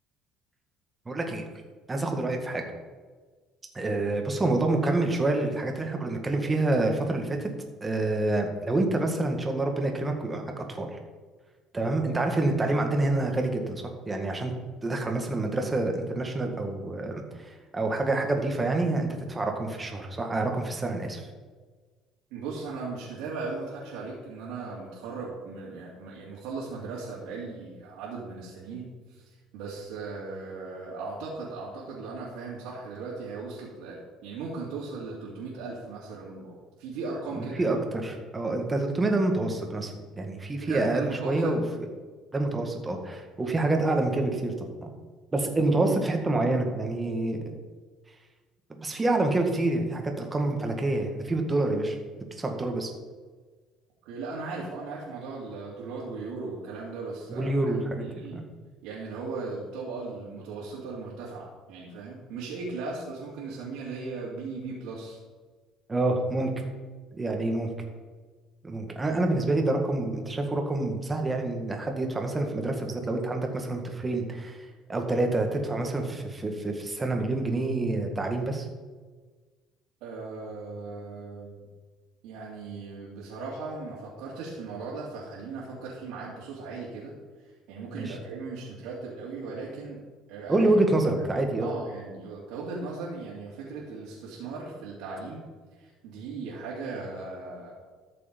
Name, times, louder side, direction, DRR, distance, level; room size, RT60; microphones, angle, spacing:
voice 1, 1.1-1.4 1.9-2.6 3.7-7.5 7.8-11.0 11.7-14.5 14.8-21.2 37.3-41.6 42.3-44.5 44.8-44.9 45.3-47.4 48.8-52.0 52.4-52.9 57.3-58.4 65.9-66.5 67.2-67.7 68.6-74.6 74.9-78.7 87.9-88.2 90.5-91.7, right 2 dB, 20° right, 3 dB, 1.8 m, -27 dB
voice 2, 22.3-29.2 29.5-37.7 40.6-41.5 43.4-43.6 54.0-57.5 58.0-58.4 58.8-65.2 80.0-81.6 82.2-87.1 87.7-90.0 90.3-90.7 91.2-91.3 91.6-95.4 95.8-97.7, right 3 dB, 85° right, -7 dB, 2.7 m, -37 dB
13.5 x 6.9 x 5.3 m, 1.4 s
cardioid pair, 120°, 0 cm